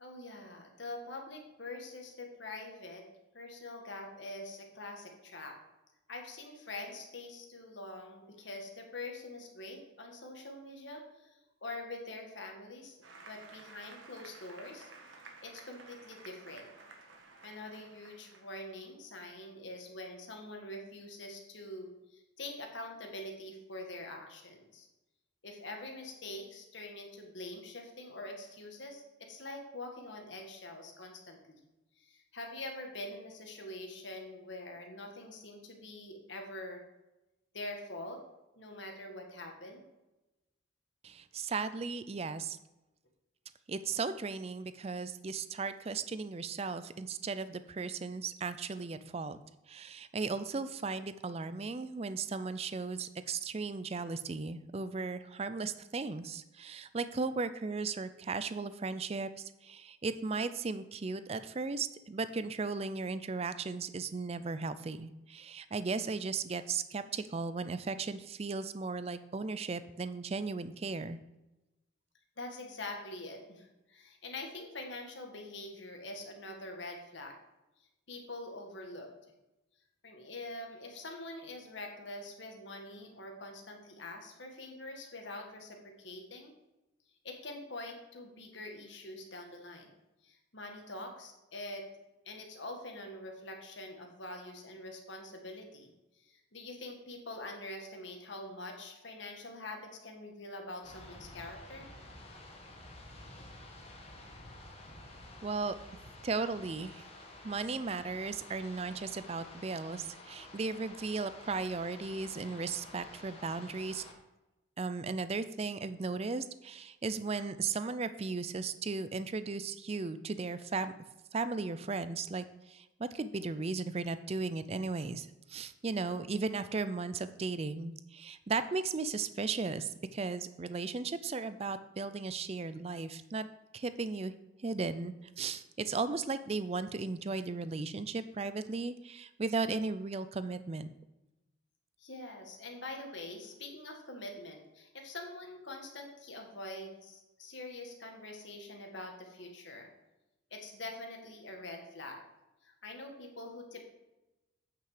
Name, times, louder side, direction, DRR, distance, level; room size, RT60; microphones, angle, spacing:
voice 1, 0.0-3.0 3.3-5.6 6.1-14.9 15.4-16.7 17.4-24.9 25.4-31.6 32.0-36.8 37.5-38.2 38.6-39.8 72.4-77.4 77.8-79.1 80.0-86.5 87.2-89.9 90.2-91.9 92.3-101.9 126.1-126.3 142.0-149.9 150.5-152.2 152.6-153.9, left 2 dB, 70° left, 2 dB, 1.7 m, -45 dB
Applause, 13.0-18.7, right 3 dB, 80° right, 1.5 m, -54 dB
voice 2, 41.0-42.6 43.7-49.4 49.7-71.2 105.4-105.8 106.2-107.0 107.4-114.0 114.8-120.9 121.3-133.5 133.7-134.3 134.6-140.9, right 4 dB, 30° right, 13 dB, 0.4 m, -36 dB
sound 1, 100.8-114.1, left 2 dB, 30° left, 1.4 m, -51 dB
8.7 x 6.0 x 4.9 m, 1.0 s
head